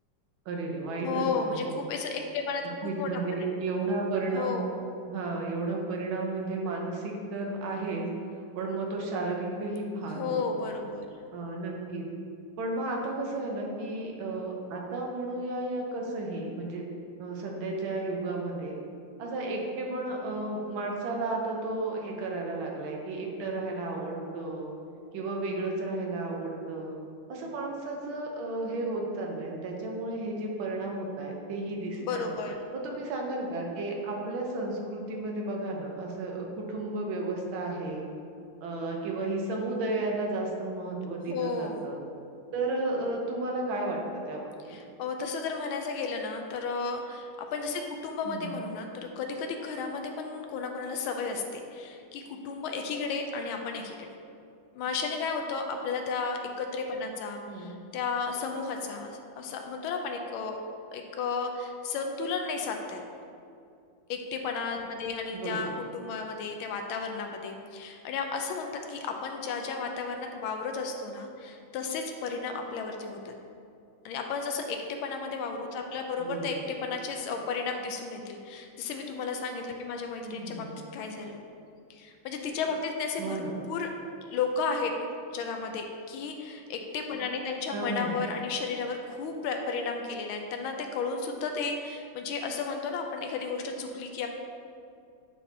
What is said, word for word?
अरे रे! वाईटच हो, म्हणजे झालं. खूप असं एकटेपणाचा खूप अगदीच मोठा म्हणजे परिणाम एवढा परिणाम हो. हां, एवढा परिणाम म्हणजे मानसिक तर आहेच, पण मग तो शारीरिकही फार हो, होतो. बरोबर. अ, नक्कीच. पण मग आता कसं आहे ना, की अ, आता म्हणूया या कसंही म्हणजे अ, सध्याच्या युगामध्ये असा एकटेपण अ, माणसाला आता तो हे करायला लागलाय, की एकटं राहायला आवडतं किंवा वेगळंच राहायला आवडतं. असं माणसाचं अ, हे होत चाललंय आणि त्याच्यामुळे हे जे परिणाम होत आहेत तेही दिसतायत. बरोबर. मग तुम्ही सांगाल का, की आपल्या संस्कृतीमध्ये बघा ना, असं कुटुंब व्यवस्था आहे अ, किंवा ही समुदायाला जास्त महत्त्व दिलं हो. जातं. तर अ, तुम्हाला काय वाटतं त्याबाबतीत? अ, तसं जर म्हणायचं गेलं ना, तर अ, आपण जसे कुटुंबामध्ये हं. म्हणू ना, तर कधी-कधी घरामध्ये पण कोणाकोणाला सवय असते, की कुटुंब एकीकडे आणि आपण एकीकडे. मग अशाने काय होतं, आपल्याला त्या एकत्रीपणाचा, हं. त्या समूहाचा असा म्हणतो ना आपण एक अ, एक अ, संतुलन नाही साधता येत. एकटेपणामध्ये आणि त्या बरोबर. कुटुंबामध्ये, त्या वातावरणामध्ये आणि अ- असं म्हणतात, की आपण ज्या-ज्या वातावरणात वावरत असतो ना, तसेच परिणाम आपल्यावरती होतात. आणि आपण जसं एकटेपणामध्ये वावरू, तर आपल्याला बरोबर त्या बरोबर. एकटेपणाचेच अ, परिणाम दिसून येतील. जसं मी तुम्हाला सांगितलं, की माझ्या मैत्रिणीच्या हं. बाबतीत काय झालं. म्हणजे तिच्या बाबतीत नाही असे हो ना. भरपूर लोकं आहेत जगामध्ये, की एकटेपणाने त्यांच्या हां, हां. मनावर आणि शरीरावर खूप प्र परिणाम केलेला आहे आणि त्यांना ते कळून सुद्धा ते म्हणजे असं म्हणतो ना आपण एखादी गोष्ट चुकली, की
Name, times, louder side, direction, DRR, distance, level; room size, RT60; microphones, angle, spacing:
voice 1, 0.5-1.7 2.8-4.5 5.1-8.1 8.5-10.7 11.3-12.1 12.6-16.8 17.2-18.8 19.2-24.7 25.1-27.0 27.3-32.3 32.7-38.1 38.6-42.0 42.5-44.5 48.2-48.6 57.5-57.8 65.3-65.8 76.2-76.7 80.2-80.7 83.2-83.6 87.7-88.2, right 2 dB, 75° right, 0 dB, 1.5 m, -33 dB
voice 2, 1.0-3.1 3.4-3.5 4.3-4.8 10.1-11.1 32.0-32.6 41.3-41.9 44.7-54.1 54.7-60.6 60.9-63.0 64.1-73.3 74.0-76.6 76.8-80.6 80.9-81.4 81.9-83.4 83.7-83.9 84.3-84.9 85.3-94.3, left 4 dB, 80° left, 4 dB, 1.4 m, -33 dB
9.1 x 4.2 x 2.7 m, 2.5 s
omnidirectional pair, 2.3 m